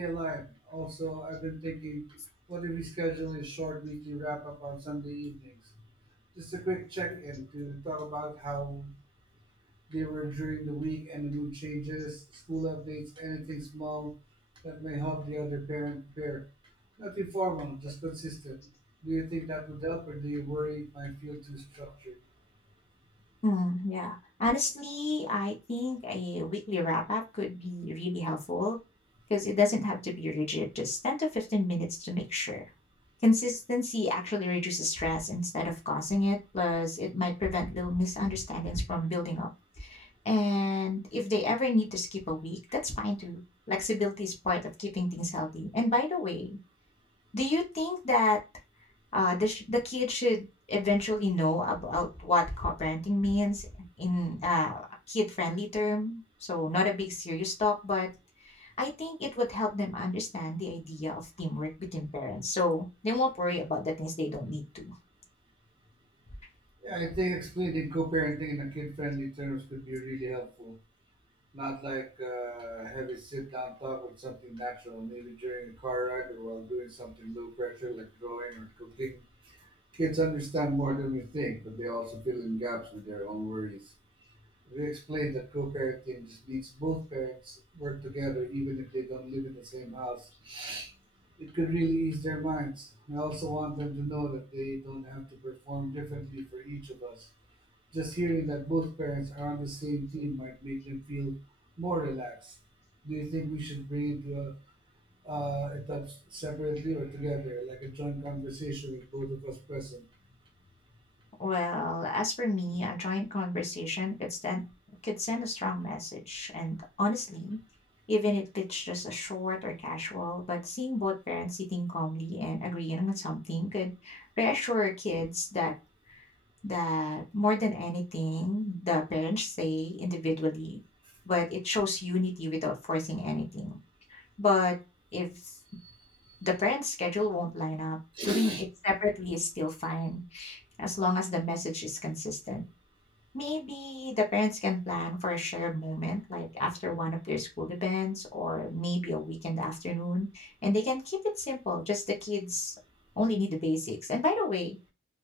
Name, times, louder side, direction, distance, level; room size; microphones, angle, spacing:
voice 1, 0.0-2.0 2.5-5.5 6.4-8.9 9.9-12.2 12.5-14.1 14.6-16.4 17.0-18.6 19.0-22.2 66.8-70.8 71.5-79.2 80.0-83.8 84.7-90.9 91.4-97.3 97.9-101.4 101.8-102.5 103.0-104.5 105.2-110.0 138.2-138.6, right 1 dB, 25° right, 0.8 m, -35 dB
voice 2, 23.4-28.8 29.3-32.6 33.2-39.5 39.8-43.4 43.7-46.6 47.3-48.4 49.1-53.7 54.0-54.8 55.1-58.1 58.4-64.9 111.4-114.7 115.0-117.6 118.1-125.7 126.1-126.2 126.6-130.8 131.3-133.7 134.1-134.8 135.1-135.5 136.4-142.7 143.3-152.7 153.2-154.8, left 2 dB, 35° left, 0.7 m, -31 dB
3.1 x 2.1 x 2.3 m
head